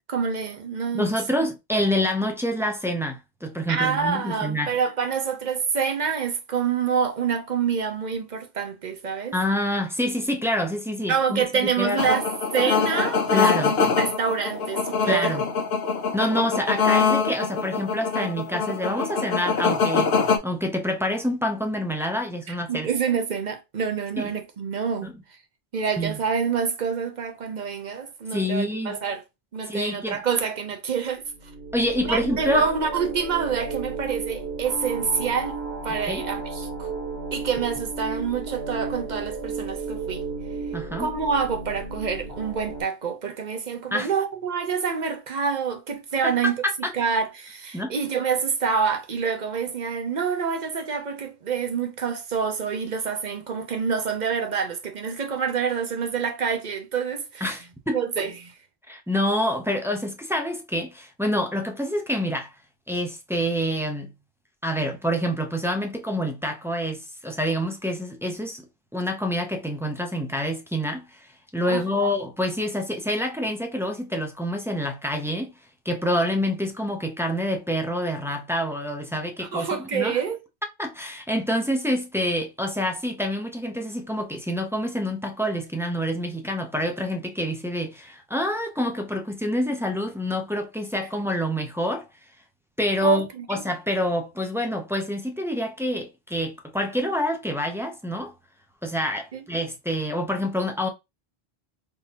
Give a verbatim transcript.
¿Cómo le? No. Nosotros, el de la noche es la cena. Entonces, por ejemplo, vamos a Ah, cenar. pero para nosotros cena es como una comida muy importante, ¿sabes? Ah, sí, sí, sí, claro, sí, sí, sí. Como que Sí, sí, tenemos la claro. cena, pero es Claro, como un restaurante súper. claro. No, no, o sea, acá es de que, o sea, por ejemplo, hasta en mi casa es de vamos a cenar, aunque, aunque te prepares un pan con mermelada, ya es una cena. ¿Es una cena? No, no, no, en Sí. aquí no. Mira, ya Sí, sabes más cosas para cuando vengas. No te vaya a sí, pasar, no te den sí, otra que... cosa que no quieras. Oye, y por Me- ejemplo, Tengo una última duda que me parece esencial para ok, ir a México y que me asustaron mucho toda- con todas las personas que fui. ajá. ¿Cómo hago para coger un buen taco? Porque me decían como, Ah, no, no vayas al mercado, que te van a intoxicar. ¿no? Y yo me asustaba y luego me decían, no, no vayas allá porque es muy costoso y los hacen como que no son de verdad, los que tienes que comer de verdad son los de la calle. Entonces, no sé. No, pero, o sea, es que sabes qué, bueno, lo que pasa es que, mira, este, a ver, por ejemplo, pues obviamente como el taco es, o sea, digamos que eso, es eso es una comida que te encuentras en cada esquina, Ajá. luego, pues sí, o sea, sí, sí hay la creencia que luego si te los comes en la calle, que probablemente es como que carne de perro, de rata o, o de sabe qué cosa, Ok. ¿no? Entonces, este, o sea, sí, también mucha gente es así como que si no comes en un taco de la esquina no eres mexicano, pero hay otra gente que dice de, ah, como que por cuestiones de salud no creo que sea como lo mejor, pero, Ok. o sea, pero, pues bueno, pues en sí te diría que, que cualquier lugar al que vayas, ¿no? O sea, Sí. este, o por ejemplo, un- a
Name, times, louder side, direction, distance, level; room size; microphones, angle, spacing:
voice 1, 0.1-1.1 1.4-1.5 3.7-9.4 11.1-12.3 12.5-15.4 22.5-25.4 25.7-29.2 29.5-31.5 32.0-36.9 37.3-40.2 41.0-46.6 46.9-57.5 57.9-58.6 71.7-72.1 79.4-80.4 93.0-93.6 99.3-99.4, right 6 dB, 50° right, 0.7 m, -27 dB
voice 2, 0.9-4.7 9.3-12.0 13.3-13.8 15.1-15.5 16.1-20.1 20.4-22.9 24.2-24.3 25.0-25.1 26.0-26.2 28.3-29.0 29.7-30.2 31.7-32.6 36.1-36.2 40.7-41.1 43.9-44.1 46.4-46.5 46.8-46.9 47.7-47.9 57.4-58.0 58.9-62.5 62.9-64.1 64.6-68.6 68.9-75.5 75.8-80.2 80.8-92.1 92.8-98.3 98.8-100.9, equal, 5° right, 0.4 m, -27 dB
sound 1, 12.0-20.4, left 5 dB, 75° left, 0.8 m, -24 dB
sound 2, 31.2-42.8, right 4 dB, 80° right, 1.4 m, -33 dB
3.6 x 2.7 x 2.8 m
omnidirectional pair, 1.0 m